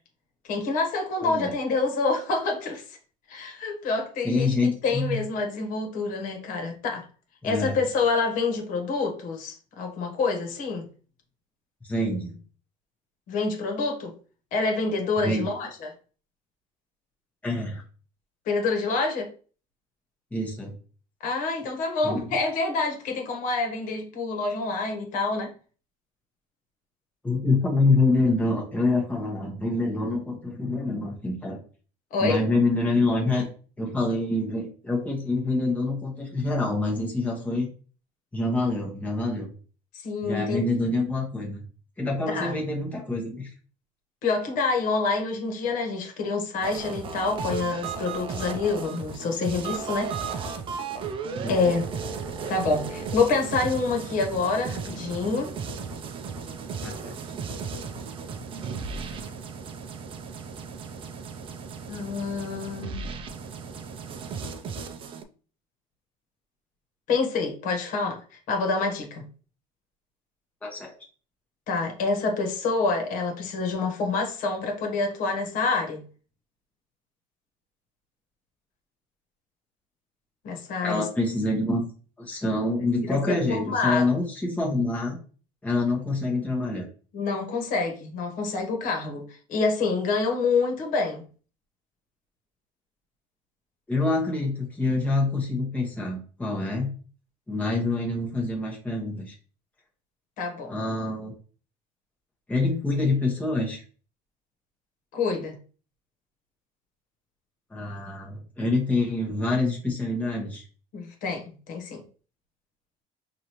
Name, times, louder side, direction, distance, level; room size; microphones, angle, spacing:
voice 1, 0.4-3.0 3.3-7.1 7.4-10.9 13.3-14.1 14.5-15.9 18.5-19.3 21.2-25.5 32.1-32.4 40.0-40.6 42.3-42.5 44.2-50.1 51.5-52.0 52.5-55.5 61.9-63.0 67.1-69.2 71.7-76.0 80.4-81.0 83.0-84.1 87.1-91.2 100.4-100.7 105.1-105.6 110.9-112.0, left 4 dB, 55° left, 1.2 m, -27 dB
voice 2, 1.2-1.5 4.2-5.2 7.4-7.8 11.8-12.4 15.2-15.5 17.4-17.8 20.3-20.7 22.0-22.2 27.2-31.6 32.2-33.5 33.8-37.7 38.3-39.5 40.2-41.6 42.0-43.5 51.4-51.8 56.8-57.2 70.6-70.9 80.8-81.8 82.2-85.2 85.6-86.9 93.9-96.9 97.5-99.3 100.7-101.3 102.5-103.8 107.7-110.6, left 2 dB, 10° left, 1.0 m, -26 dB
sound 1, 46.6-65.2, right 5 dB, 35° right, 0.5 m, -35 dB
4.9 x 2.6 x 3.0 m
cardioid pair, 150°, 16 cm